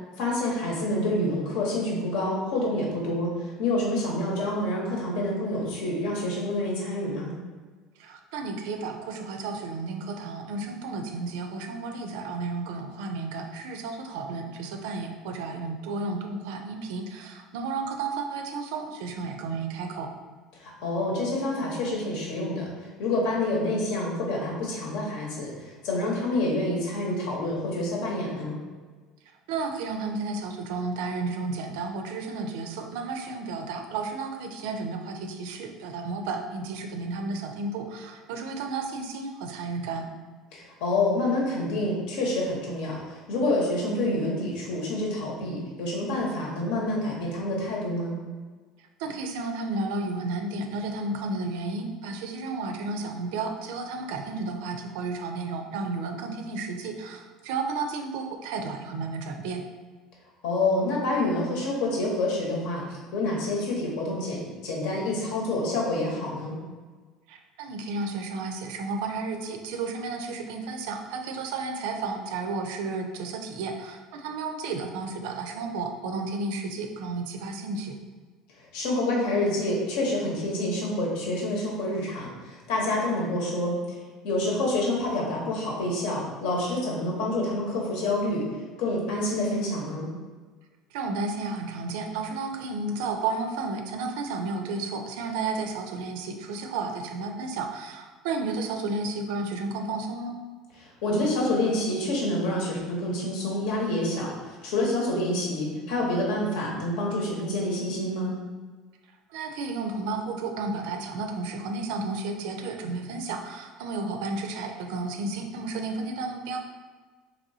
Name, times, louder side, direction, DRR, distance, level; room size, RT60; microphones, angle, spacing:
voice 1, 0.2-7.3 20.6-28.6 40.5-48.2 60.4-62.8 63.1-66.6 78.7-84.0 84.2-88.4 88.8-90.1 100.8-108.3, left 1 dB, 70° left, -2 dB, 1.0 m, -27 dB
voice 2, 8.0-20.1 29.5-40.1 49.0-59.6 67.3-77.9 90.9-100.4 109.3-116.6, right 3 dB, 75° right, 4 dB, 0.4 m, -32 dB
4.0 x 2.9 x 2.7 m, 1.4 s
cardioid pair, 175°, 0 cm